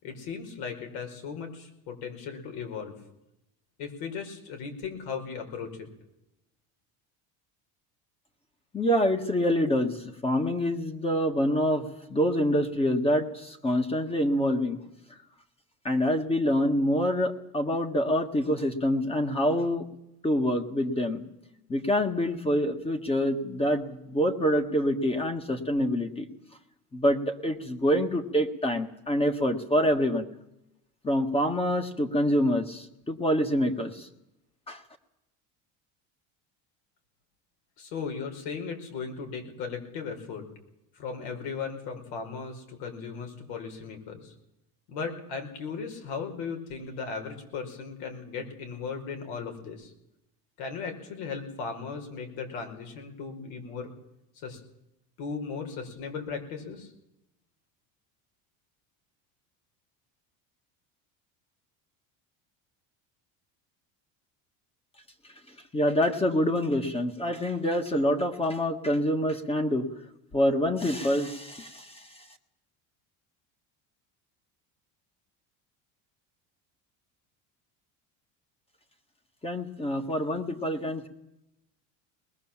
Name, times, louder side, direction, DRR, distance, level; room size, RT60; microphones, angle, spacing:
voice 1, 0.0-3.0 3.8-5.9 37.8-40.4 40.9-44.3 44.9-49.9 50.6-53.9 54.4-54.6 55.2-56.9, left 5 dB, 75° left, 4 dB, 5.0 m, -37 dB
voice 2, 8.7-14.8 15.8-19.8 20.2-21.3 21.7-26.3 26.9-30.2 31.0-34.1 34.7-34.8 65.7-69.9 70.3-72.2 79.4-81.1, equal, 15° left, 6 dB, 1.6 m, -26 dB
22.0 x 20.0 x 7.4 m, 0.85 s
cardioid pair, 145°, 38 cm